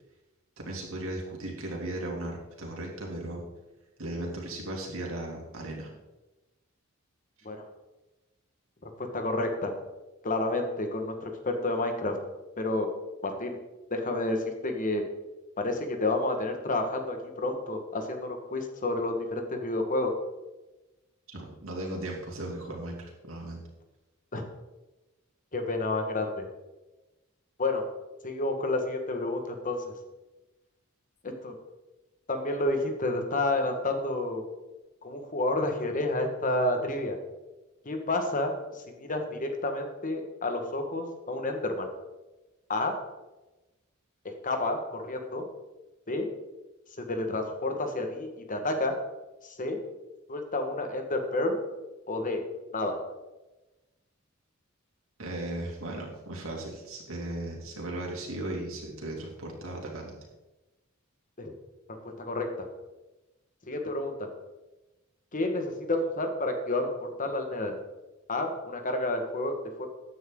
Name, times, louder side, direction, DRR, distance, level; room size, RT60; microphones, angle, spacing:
voice 1, 0.6-3.4 4.0-5.9 21.3-23.0 23.2-23.6 55.2-60.2, right 1 dB, 75° right, -1 dB, 3.3 m, -36 dB
voice 2, 8.8-9.7 10.2-12.2 12.6-12.9 13.2-13.6 13.9-15.0 15.6-20.1 24.3-24.4 25.5-26.5 27.6-27.8 28.2-29.8 31.4-31.5 32.3-34.4 35.0-37.2 37.8-41.9 42.7-42.9 44.4-45.4 46.1-46.3 47.0-48.9 49.4-49.8 50.3-51.6 52.1-52.4 52.7-53.0 61.4-61.5 62.2-62.7 63.7-64.1 65.3-67.7 68.3-69.9, left 2 dB, 40° left, 5 dB, 1.7 m, -30 dB
14.0 x 10.0 x 3.9 m, 1.1 s
head